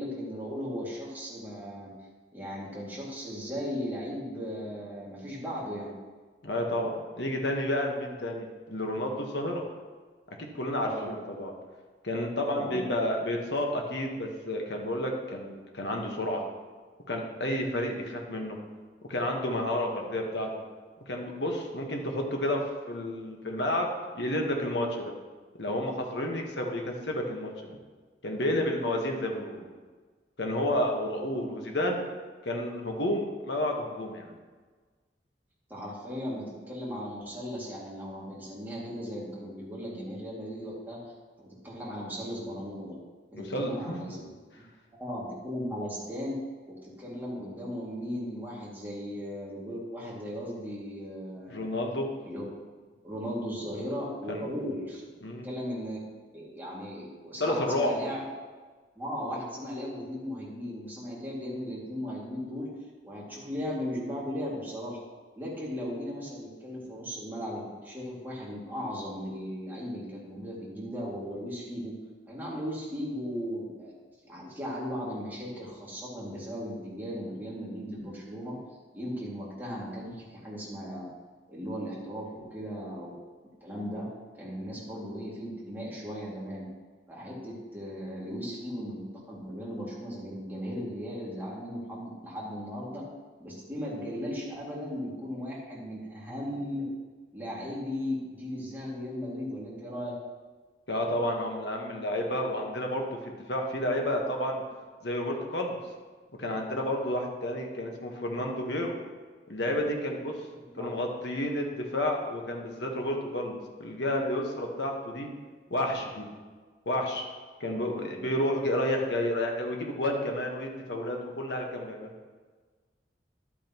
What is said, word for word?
إن راؤول هو الشخص ما يعني كان شخص ازاي لعيب آه، مفيش بعده يعني. اه طبعا. يجي تاني بقى مين تاني؟ لرونالدو الظاهرة، اكيد كلنا اه عارفينه طبعا. كان طبعا طبعا. بيبقى بيتصاب اكيد، بس كان بقول لك كان كان عنده سرعة، وكان اي فريق بيخاف منه، وكان عنده مهارة فردية بتاعته، وكان بص ممكن تحطه كده في ال- في الملعب يقلب لك الماتش ده. لو هم خسرانين يكسب يكسبك الماتش ده. كان بيقلب الموازين زي ما بيقولوا. كان هو وراؤول وزيدان، كان هجوم ما بعد هجوم يعني. انت حرفيا بتتكلم على مثلث، يعني لو بنسميها كده زي ما كانوا بيقول لك جماهير ريال مدريد وقتها، انت بتتكلم على مثلث برمودا. بتتكلم مثلث. على ز... اه بتتكلم على زيدان، وبتتكلم قدامهم مين؟ واحد زي آه، روبرت، واحد زي قصدي آه، رونالدو. اللي هو رونالدو الظاهرة كان. وراؤول. مم. بتتكلم ان يعني مثلث واحد صانع الرعب. لعب. اه واحد صانع لعب واثنين مهاجمين، وصانع اللعب يعمل الاثنين مهاجمين دول، وهتشوف لعب مش بعده لعب بصراحه. لكن لو جينا مثلا نتكلم في نص الملعب، انا كنت شايف واحد من اعظم اللعيبه اللي كانت موجوده في الجيل ده وهو لويس فيجو. اي نعم لويس فيجو آه، يعني في عليه بعض المشاكل، خاصه بسبب انتقاله من ريال مدريد لبرشلونه. يمكن وقتها ما كانش في حاجه اسمها اللي هو الاحتراف وكده والكلام ده، كان الناس برضو ايه في انتماء شويه زمان. فحته آه، لويس فيجو انه انتقل من ريال لبرشلونه، زي جماهير الريال زعلانه منه لحد لحد النهارده. بس دي ما تقللش ابدا انه يكون واحد من اهم لاعبي جيل الذهبي ريال مدريد، ولا انت ايه رايك؟ اه طبعا هو من اهم اللعيبه. وعندنا برضو في الدفاع في لعيبه طبعا زي روبرتو كارلوس. وكان عندنا برضو واحد تاني كان اسمه فرناندو هيرو. اللعيبه دي كان بص كانوا مغطيين الدفاع، وكان بالذات روبرتو كارلوس الجهه اليسرى بتاعته دي وحش فيها. وحش. كان بي- بيروح جاي رايح جاي رايح جاي، ويجيب اجوان كمان ويدي فاولات وكل حاجه كان بيعملها.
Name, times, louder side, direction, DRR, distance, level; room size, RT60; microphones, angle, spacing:
voice 1, 0.0-1.9 2.3-5.9 10.8-11.1 12.4-12.9 35.7-41.0 41.4-43.0 43.3-44.2 44.5-44.7 45.0-46.4 46.7-51.7 52.2-52.4 53.0-55.0 55.4-56.0 56.3-58.2 59.0-62.7 63.0-65.0 65.4-71.9 72.3-73.9 74.2-78.6 78.9-81.1 81.5-83.1 83.6-84.1 84.3-86.6 87.1-89.0 89.3-93.0 93.4-96.9 97.3-100.1 110.7-110.9 117.9-118.3, equal, 10° right, -6 dB, 2.3 m, -37 dB
voice 2, 6.4-9.6 10.3-11.5 12.0-16.4 17.1-18.6 19.1-20.6 21.1-25.1 25.6-27.8 28.2-29.6 30.4-32.0 32.4-34.4 43.3-44.0 51.5-52.1 54.3-54.5 55.2-55.5 57.4-58.0 100.9-104.6 105.0-105.8 106.4-109.0 109.5-110.4 110.8-115.3 115.7-116.3 116.8-117.2 117.6-122.1, left 1 dB, 70° left, 1 dB, 1.4 m, -31 dB
11.5 x 8.5 x 3.0 m, 1.4 s
head